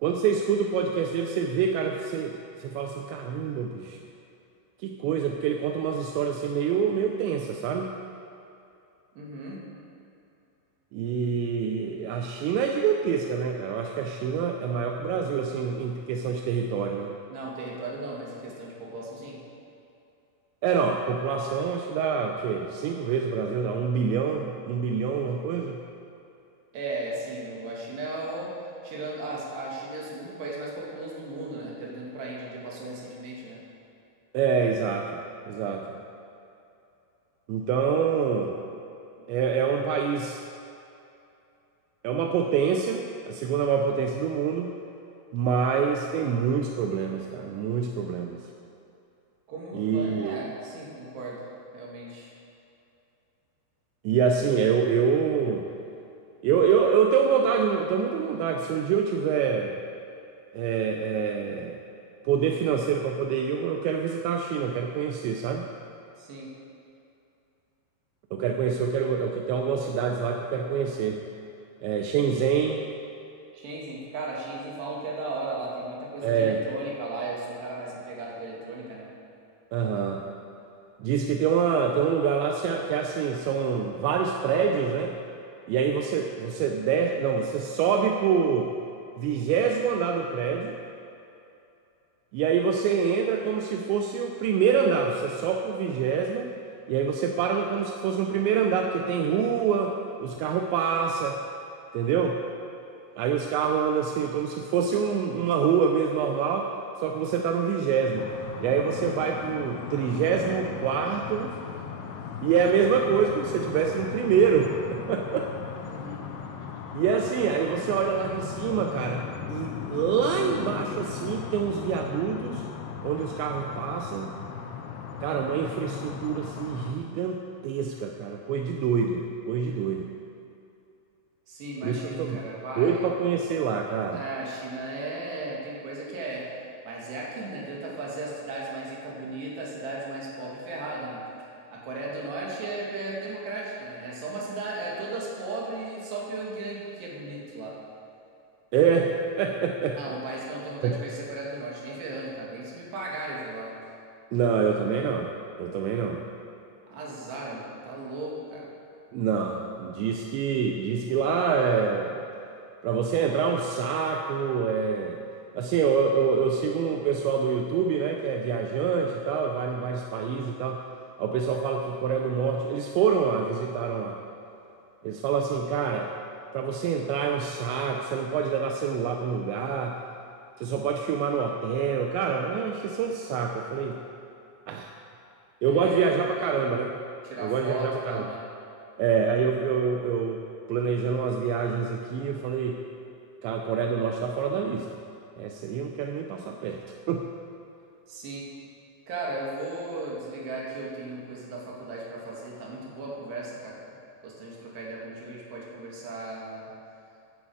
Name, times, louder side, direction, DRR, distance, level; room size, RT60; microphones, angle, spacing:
voice 1, 0.0-4.0 4.8-7.9 10.9-17.1 20.6-25.8 34.3-35.2 35.5-35.9 37.5-38.5 39.3-40.4 42.0-44.8 45.3-48.4 49.7-50.4 54.0-55.6 56.4-59.8 60.5-61.8 62.2-65.7 68.3-71.2 71.8-72.8 76.2-76.6 79.7-80.2 81.0-85.2 85.7-88.7 89.2-90.7 92.3-96.5 96.9-101.4 101.9-102.4 103.2-108.2 108.6-111.5 112.4-115.5 116.9-122.6 123.0-124.3 125.2-130.1 131.8-132.4 132.8-134.2 148.7-150.0 150.8-151.0 154.3-155.3 155.6-156.2 159.1-162.2 162.8-165.2 165.5-170.8 171.2-174.2 175.0-176.1 176.5-180.0 180.6-184.0 184.7-184.9 185.6-186.9 187.4-188.3 189.0-190.4 190.7-192.8 193.4-194.9 195.4-196.8 197.1-197.2, right 7 dB, 90° right, 3 dB, 3.0 m, -26 dB
voice 2, 9.2-9.6 17.3-19.4 26.7-28.5 28.8-33.6 49.5-51.4 51.7-52.3 66.2-66.5 73.5-79.1 115.9-116.2 131.5-133.1 134.1-136.5 136.9-141.2 141.7-147.8 150.0-153.7 156.9-158.7 185.7-186.0 186.4-186.5 187.2-188.4 198.1-198.5 199.1-203.8 204.2-206.7, right 2 dB, 70° right, -3 dB, 4.1 m, -36 dB
sound 1, 108.1-126.9, left 7 dB, 75° left, 2.7 m, -37 dB
16.5 x 9.3 x 4.8 m, 2.7 s
omnidirectional pair, 5.0 m